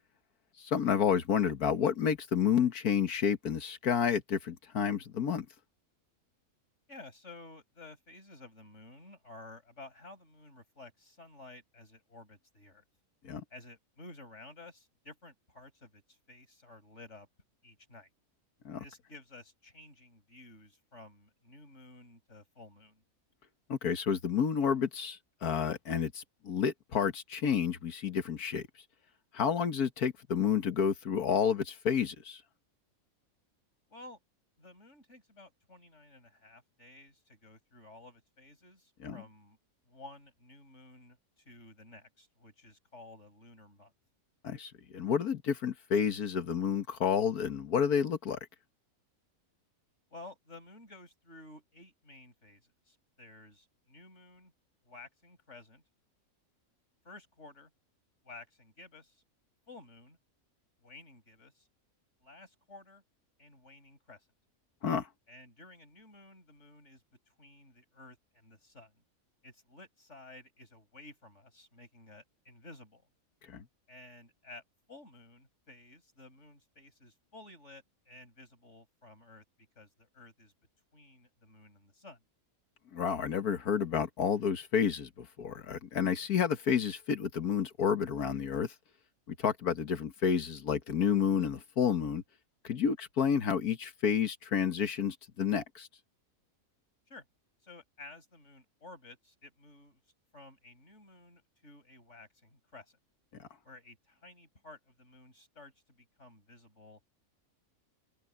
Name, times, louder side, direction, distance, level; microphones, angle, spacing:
voice 1, 0.6-5.5 13.2-13.4 18.7-18.8 23.7-28.6 29.3-32.4 39.0-39.1 44.4-48.4 64.8-65.1 73.5-73.6 82.9-88.7 89.3-92.2 92.6-95.9, left 7 dB, 90° left, 1.9 m, -30 dB
voice 2, 6.9-12.8 13.5-17.3 17.6-18.1 18.8-23.0 33.9-34.2 34.6-39.6 39.9-43.9 50.1-54.5 54.8-55.8 57.0-57.7 58.2-59.2 59.7-60.2 60.8-61.7 62.2-63.0 63.4-64.3 65.3-69.0 69.4-73.0 73.9-74.6 74.9-79.4 79.7-80.5 80.9-82.2 92.8-93.0 97.1-97.3 97.6-100.0 100.3-103.0 103.6-107.0, left 2 dB, 50° left, 6.8 m, -53 dB
omnidirectional pair, 1.5 m